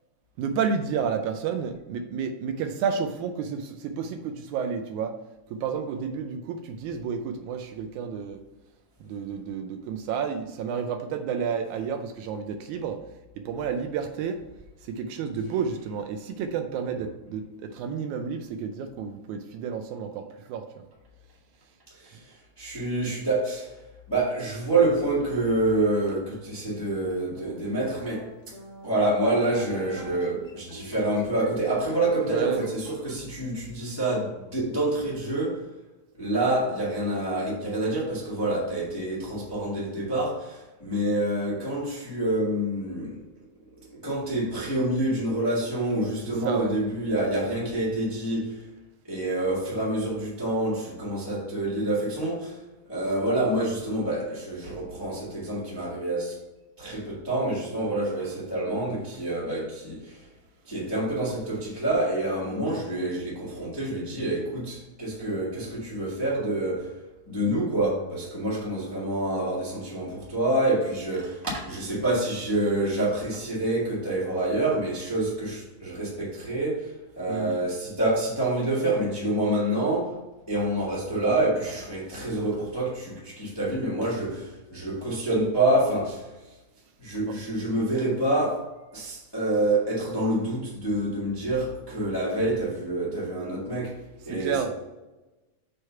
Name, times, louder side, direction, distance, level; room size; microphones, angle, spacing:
voice 1, 0.4-5.2 5.5-8.4 9.0-13.0 13.4-14.4 14.9-20.8 32.3-32.6 46.3-46.7 77.3-77.6 87.3-87.4 94.3-94.7, right 6 dB, 80° right, 1.9 m, -31 dB
voice 2, 22.0-22.3 22.6-23.7 24.1-28.3 28.8-35.6 36.2-43.2 43.9-48.6 49.0-52.6 52.9-56.4 56.8-60.2 60.7-66.9 67.3-80.2 80.5-86.3 87.0-94.0 94.2-94.7, right 1 dB, 15° left, 1.0 m, -27 dB
sound 1, 27.3-34.1, equal, 45° left, 2.3 m, -45 dB
6.3 x 3.3 x 5.6 m
omnidirectional pair, 3.5 m